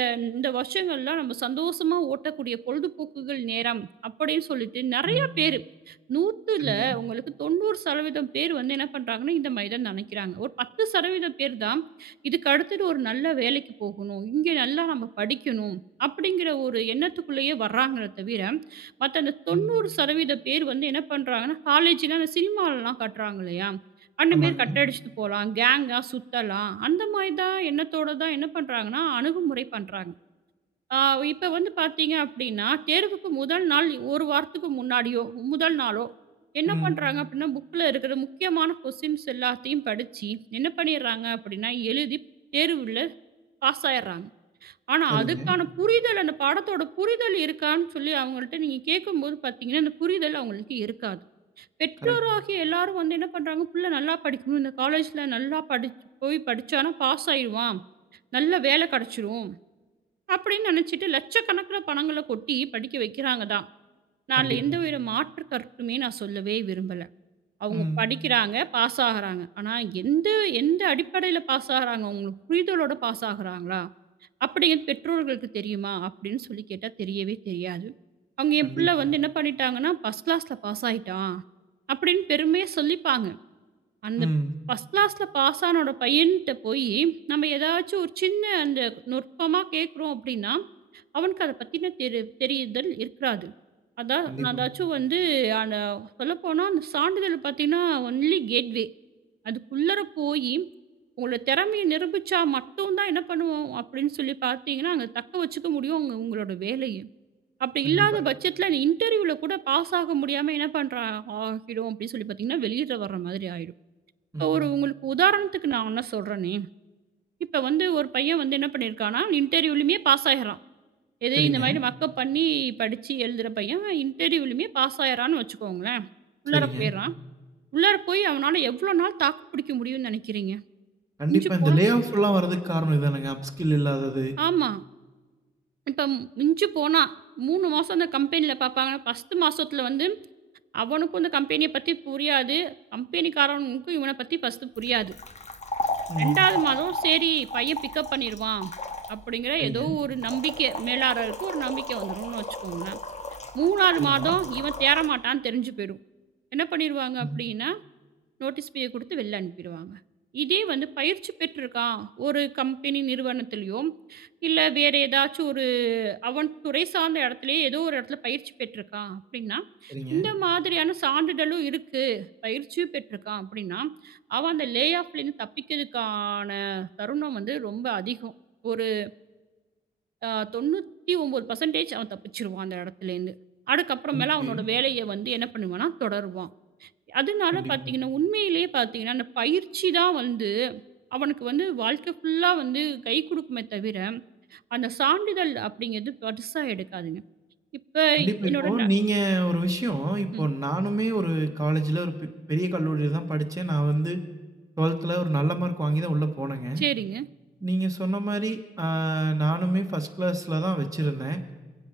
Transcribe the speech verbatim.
இந்த வருஷங்கள்லாம் நம்ம சந்தோஷமா ஓட்டக்கூடிய பொழுதுபோக்குகள் நேரம் அப்படின்னு சொல்லிட்டு நெறைய பேரு நூத்துல கண்டிப்பா. உங்களுக்கு தொண்ணூறு சதவீதம் பேர் வந்து என்ன பண்றாங்கன்னா, இந்த மாரி தான் நெனைக்கிறாங்க. ஒரு பத்து சதவீதம் பேர் தான் இதுக்கு அடுத்தது ஒரு நல்ல வேலைக்கு போகணும். இங்க நல்லா நம்ம படிக்கணும். அப்படிங்கிற ஒரு எண்ணத்துக்குள்ளேயே வர்றாங்களே தவிர, மத்த அந்த ம். தொண்ணூறு சதவீதம் பேர் வந்து என்ன பண்றாங்கன்னா, காலேஜ்ல அந்த சினிமாலலாம் காட்டுறாங்க இல்லையா? அந்த மாரி ஆமாங்க. கட் அடிச்சுட்டு போலாம். கேங்கா சுத்தலாம். அந்த மாரி தான் எண்ணத்தோட தான் என்ன பண்றாங்கன்னா, அணுகுமுறை பண்றாங்க. ஆ இப்ப வந்து பார்த்தீங்க அப்டின்னா, தேர்வுக்கு முதல் நாள் ஒரு வாரத்துக்கு முன்னாடியோ, முதல் நாளோ என்ன பண்றாங்க ம். அப்டின்னா, புக்ல இருக்கிற முக்கியமான கொஸ்டின்ஸ் எல்லாத்தையும் படிச்சு, என்ன பண்ணிடுறாங்க அப்டின்னா, எழுதி தேர்வுல பாஸ் ஆயிடுறாங்க. ஆனா, சரிங்க. அதுக்கான புரிதல் அந்த பாடத்தோட புரிதல் இருக்கான்னு சொல்லி அவங்கள்ட்ட நீங்க கேட்கும்போது பார்த்தீங்கன்னா, அந்த புரிதல் அவங்களுக்கு இருக்காது. கரெக்ட்டுங்க. பெற்றோராகிய எல்லாரும் வந்து என்ன பண்றாங்க, "புள்ள நல்லா படிக்கணும். இந்த காலேஜ்ல நல்லா படிச் போய் படிச்சானா பாஸ் ஆயிருவான். நல்ல வேல கெடைச்சிரும்." அப்படின்னு நினைச்சிட்டு லட்சக்கணக்கில பணங்கள கொட்டி படிக்க வைக்கிறாங்க தான். நான் அதுல கண்டிப்பா. எந்தவித மாற்று கருத்துமே நான் சொல்லவே விரும்பல. அவங்க ம். படிக்கிறாங்க, பாஸ் ஆகுறாங்க. ஆனா எந்த எந்த அடிப்படையில பாஸ் ஆகுறாங்க? அவங்களுக்கு புரிதலோட பாஸ் ஆகுறாங்களா? அப்படிங்கிறது பெற்றோர்களுக்கு தெரியுமா? அப்படின்னு சொல்லி கேட்டா தெரியவே தெரியாது. அவங்க என் பிள்ளை கண்டிப்பா. வந்து என்ன பண்ணிட்டாங்கன்னா, ஃபர்ஸ்ட் கிளாஸ்ல பாஸ் ஆயிட்டான். அப்படின்னு பெருமையா சொல்லிப்பாங்க. அந்த ம். ஃபர்ஸ்ட் கிளாஸ்ல பாஸ் ஆனோட பையன்ட்ட போயி, நம்ம ஏதாச்சும் ஒரு சின்ன அந்த நுட்பமா கேட்குறோம் அப்படின்னா, அவனுக்கு அத பத்தின தெரி தெரிதல் இருக்காது. அதான் நான் கண்டிப்பா. அதாச்சும் வந்து அந்த சொல்லப்போனா அந்த சான்றிதழ் பார்த்தீங்கன்னா, ஒன்லி கேட்வே. அதுக்குள்ளர போயி, உங்களோட திறமைய நிரூபிச்சா மட்டும் தான் என்ன பண்ணுவோம் அப்படின்னு சொல்லி பார்த்தீங்கன்னா, அங்க தக்க வச்சுக்க முடியும் உங்க உங்களோட வேலைய. அப்படி இல்லாத கண்டிப்பா. பட்சத்தில நீ இன்டர்வியூல கூட பாஸ் ஆக முடியாம என்ன பண்றா ஆகிடும் அப்படின்னு சொல்லி பார்த்தீங்கன்னா, வெளியில வர்ற மாதிரி ஆயிடும். இப்போ ஒரு ம். உங்களுக்கு உதாரணத்துக்கு நான் என்ன சொல்றேனே, இப்ப வந்து ஒரு பையன் வந்து என்ன பண்ணியிருக்கான்னா, இன்டர்வியூலயுமே பாஸ் ஆயிடுறான். எது இந்த சரிங்க. மாரி மக்கப் பண்ணி படிச்சு எழுதுற பையன் இன்டர்வியூலயுமே பாஸ் ஆயிடுறான்னு வச்சுக்கோங்களேன். உள்ளார சரிங்க. போயிடுறான். உள்ளார போய் அவனால எவ்வளோ நாள் தாக்கு பிடிக்க முடியும்னு நெனைக்கிறீங்க? மிஞ்சி கண்டிப்பா. இந்த போனா லே ஆஃப்லாம் வரதுக்கு காரணம் இதானங்க. அப் ஸ்கில் இல்லாதது. ஆமா. இப்ப மிஞ்சி போனா மூணு மாசம் அந்த கம்பெனில பார்ப்பாங்க. ஃபர்ஸ்ட் மாசத்துல வந்து அவனுக்கும் இந்த கம்பெனிய பத்தி புரியாது. கம்பெனிக்காரனுக்கும் இவன பத்தி ஃபர்ஸ்ட்டு புரியாது. ரெண்டாவது ம். மாதம் சரி பையன் பிக்கப் பண்ணிருவான். அப்படிங்கிற ஏதோ சரிங்க. ஒரு நம்பிக்கை மேலாளருக்கு ஒரு நம்பிக்கை வந்துரும்னு வச்சுக்கோங்களேன். மூணாவது சரிங்க. மாதம் இவன் தேற மாட்டான்னு தெரிஞ்சு போயிடும். என்ன பண்ணிருவாங்க ம். அப்படின்னா, நோட்டீஸ் பீரியட் குடுத்து வெளில அனுப்பிருவாங்க. இதே வந்து பயிற்சி பெற்றிருக்கான் ஒரு கம்பெனி நிறுவனத்திலயோ, இல்ல வேற ஏதாச்சும் ஒரு அவன் துறை சார்ந்த இடத்துலயே ஏதோ ஒரு இடத்துல பயிற்சி பெற்றிருக்கான் அப்படின்னா, சரிங்க. இந்த மாதிரியான சான்றிதழும் இருக்கு. பயிற்சியும் பெற்றிருக்கான் அப்படின்னா, அவன் அந்த லே ஆஃப்லேருந்து தப்பிக்கிறதுக்கான தருணம் வந்து ரொம்ப அதிகம். ஒரு அ தொண்ணூற்றி ஒன்பது சதவீதம் அவன் தப்பிச்சுருவான் அந்த இடத்துலேருந்து. அதுக்கப்புறமேல ஓகே. அவனோட வேலைய வந்து என்ன பண்ணுவான்னா, தொடருவான். அதனால கண்டிப்பா. பார்த்தீங்கன்னா, உண்மையிலேயே பார்த்தீங்கன்னா, அந்த பயிற்சி தான் வந்து அவனுக்கு வந்து வாழ்க்கை ஃபுல்லா வந்து கை குடுக்குமே தவிர, அந்த சான்றிதழ் அப்படிங்கிறது பெருசா எடுக்காதுங்க. இப்ப கண்டிப்பா. என்னோட இப்போ ந நீங்க ஒரு விஷயம், இப்போ ம். நானுமே ஒரு காலேஜ்ல ஒரு பெ பெரிய கல்லூரியில தான் படிச்சேன். நான் வந்து பன்னிரெண்டாவதுல ஒரு நல்ல மார்க் வாங்கி தான் உள்ள போனேங்க. சரிங்க. நீங்க சொன்ன மாரி, ஆ நானுமே ஃபர்ஸ்ட் கிளாஸ்ல தான் வச்சிருந்தேன்.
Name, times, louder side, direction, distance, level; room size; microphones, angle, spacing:
voice 1, 0.0-23.8 24.2-30.1 30.9-36.1 36.5-42.2 42.5-43.1 43.6-44.3 44.6-51.2 51.6-55.9 56.2-57.8 58.3-59.6 60.3-63.7 64.3-67.1 67.6-73.9 74.4-77.9 78.4-81.4 81.9-83.4 84.0-84.3 84.7-90.7 91.1-93.5 94.0-98.9 99.5-100.7 101.2-107.1 107.6-113.7 114.4-116.7 117.5-120.6 121.2-126.1 126.5-127.1 127.7-130.6 131.3-131.8 134.4-134.8 135.9-140.3 140.7-145.2 146.2-148.7 149.1-153.0 153.5-156.0 156.5-157.8 158.4-160.0 160.3-178.3 178.6-179.1 180.2-183.4 183.7-186.5 187.1-190.8 191.1-194.2 194.7-197.2 197.9-198.9 200.3-200.5 206.8-207.3, right 10 dB, 60° right, 0.4 m, -26 dB
voice 2, 6.6-7.0 19.5-19.8 24.3-24.8 36.7-37.0 45.1-45.5 52.0-52.2 64.4-64.8 67.7-68.0 78.6-78.9 84.2-84.5 94.3-94.6 107.8-108.2 114.3-114.7 121.4-121.8 126.5-126.9 131.2-134.3 146.1-146.4 149.6-150.0 154.0-154.3 157.2-157.4 169.9-170.3 184.1-184.6 187.5-187.7 198.2-204.2 204.8-206.8 207.6-211.4, right 2 dB, 20° right, 1.3 m, -26 dB
sound 1, 144.8-155.1, left 2 dB, 40° left, 1.1 m, -34 dB
22.0 x 8.1 x 4.9 m
supercardioid pair, 40°, 18 cm